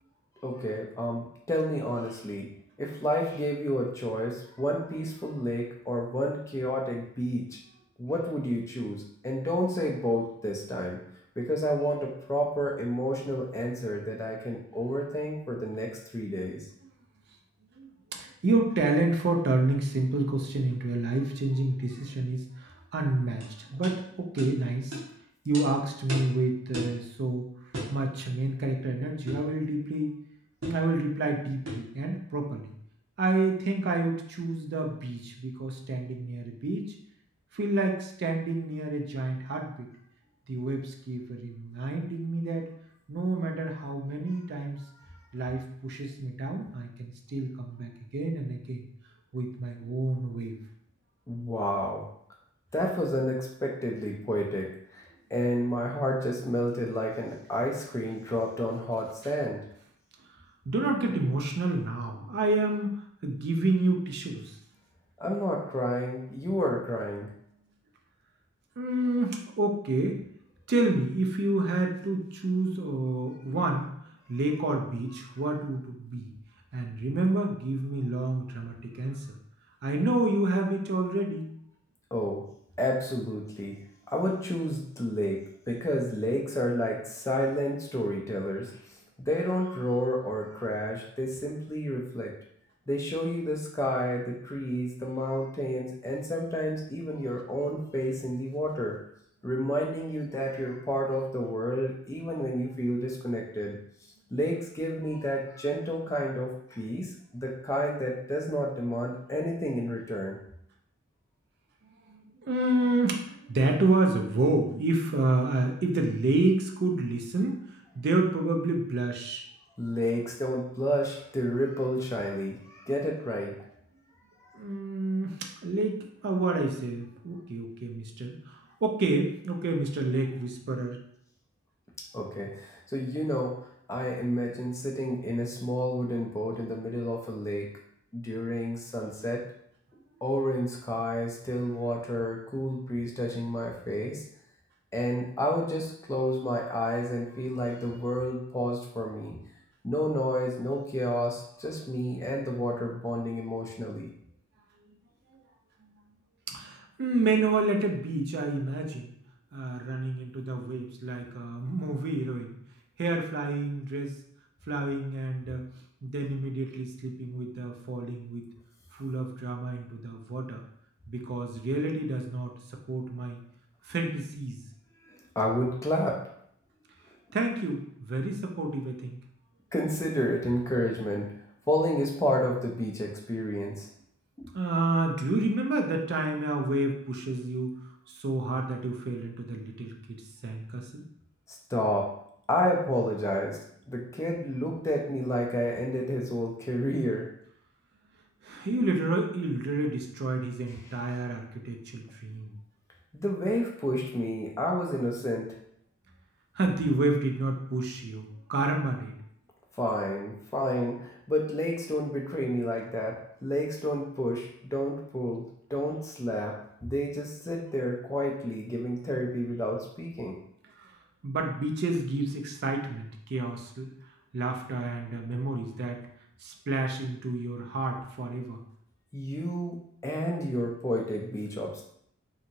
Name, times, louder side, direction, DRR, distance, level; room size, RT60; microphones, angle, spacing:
voice 1, 0.4-2.5 2.8-7.6 8.0-11.0 11.4-16.6 51.3-52.1 52.7-55.0 55.3-59.6 65.2-67.3 82.1-82.4 82.8-83.8 84.1-88.8 89.2-92.3 92.9-99.0 99.4-103.8 104.3-110.4 119.8-123.6 124.4-124.5 132.1-133.6 133.9-137.7 138.1-139.4 140.2-144.2 144.9-149.4 149.8-154.1 175.1-176.2 179.7-181.3 181.7-183.9 184.4-184.5 191.5-192.1 192.5-193.6 193.9-197.3 203.1-205.6 209.8-213.2 213.4-220.4 229.1-231.8, equal, 15° left, -1 dB, 0.4 m, -30 dB
voice 2, 17.8-25.0 25.5-27.5 27.9-30.1 30.6-32.7 33.2-36.9 37.5-39.9 40.5-42.7 43.1-44.8 45.3-48.9 49.3-50.5 60.7-64.6 68.8-70.2 70.7-73.9 74.3-76.3 76.7-79.4 79.8-81.4 112.1-119.5 124.5-131.0 154.8-154.9 155.8-155.9 156.5-159.1 159.5-162.5 163.0-164.1 164.7-165.6 166.0-168.4 168.9-170.6 171.1-173.4 173.8-174.6 177.3-179.2 184.5-187.7 188.1-190.2 190.4-191.0 198.4-202.5 206.5-209.1 220.8-221.0 221.2-223.9 224.3-226.0 226.4-228.6, right 2 dB, 50° right, 3 dB, 0.4 m, -29 dB
sound 1, 23.4-23.5 23.8-24.0 24.4-24.5 24.9-25.1 25.5-25.7 26.1-26.3 26.7-27.0 27.7-28.0 29.3-29.5 30.6-30.9 31.7-31.9, equal, 75° right, 0.8 m, -36 dB
2.8 x 2.7 x 2.5 m, 0.68 s
head